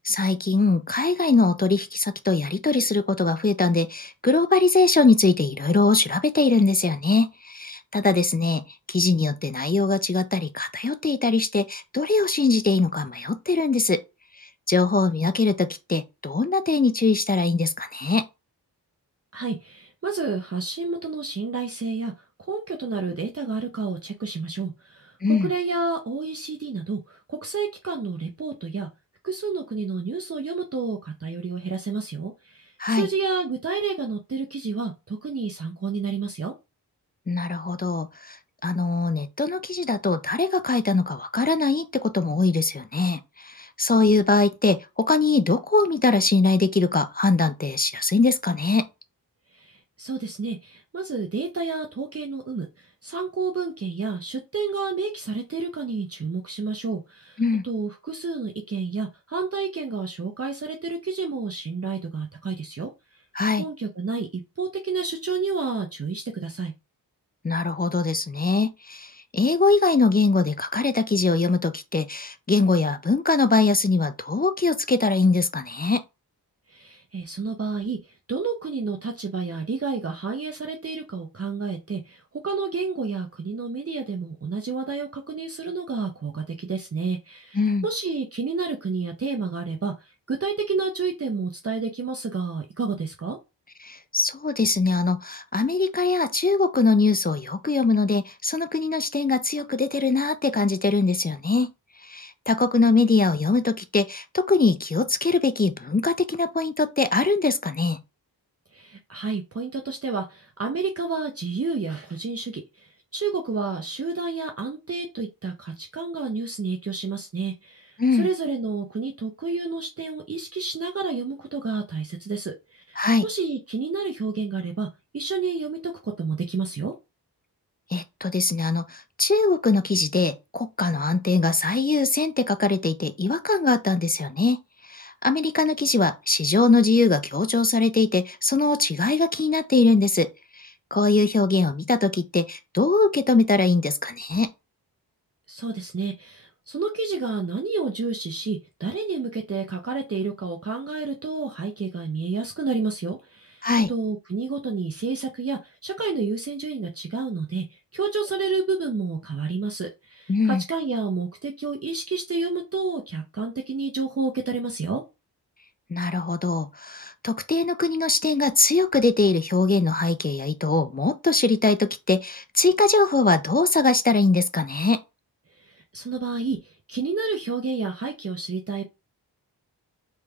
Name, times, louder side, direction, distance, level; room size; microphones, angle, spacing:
voice 1, 0.0-14.0 14.4-18.2 25.2-25.5 32.8-33.1 37.3-38.4 38.6-48.8 57.4-57.6 63.3-63.6 67.4-76.0 87.5-87.9 93.8-101.7 102.0-108.0 118.0-118.3 123.0-123.2 127.9-134.6 134.9-140.3 140.6-144.5 153.6-153.9 160.3-160.6 165.9-175.0, left 3 dB, 25° left, 0.4 m, -22 dB
voice 2, 19.3-22.1 22.5-28.9 29.2-36.5 49.5-62.9 63.6-66.7 76.7-78.0 78.3-93.4 108.7-124.9 125.1-126.9 145.5-165.0 175.6-178.8, right 4 dB, 35° right, 0.7 m, -30 dB
3.3 x 3.2 x 3.5 m
cardioid pair, 40°, 41 cm